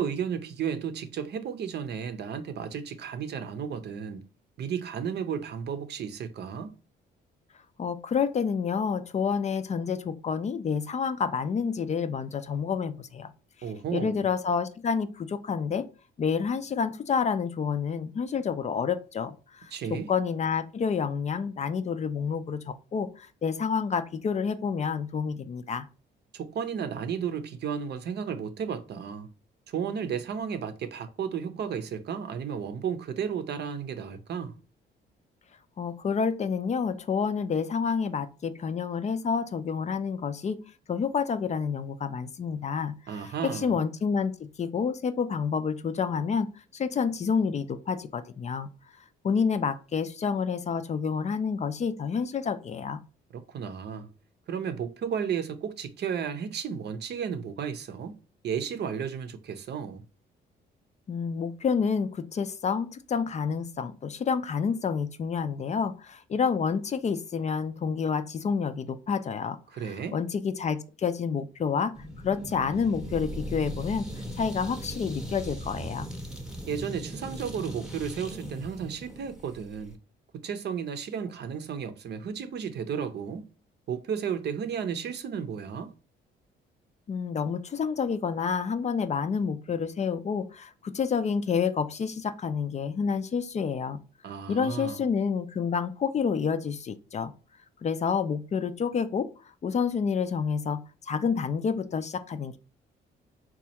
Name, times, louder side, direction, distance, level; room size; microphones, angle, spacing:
voice 1, 0.0-4.2 4.6-6.7 13.6-14.2 19.7-20.1 26.3-29.3 29.7-34.6 43.1-43.7 53.3-54.1 54.5-58.2 58.4-60.0 69.7-70.2 76.7-80.0 80.3-83.4 83.9-85.9 94.2-95.0, right 7 dB, 55° right, 0.6 m, -33 dB
voice 2, 7.8-13.3 13.9-15.9 16.2-25.9 35.8-40.6 40.9-46.5 46.7-48.7 49.2-53.0 61.1-69.6 69.8-71.9 72.2-74.1 74.4-76.1 87.1-94.0 94.5-97.3 97.8-99.3 99.6-102.6, left 6 dB, 35° left, 0.4 m, -29 dB
sound 1, 71.9-79.9, equal, 5° right, 0.8 m, -39 dB
4.1 x 2.3 x 2.9 m
cardioid pair, 90°, 20 cm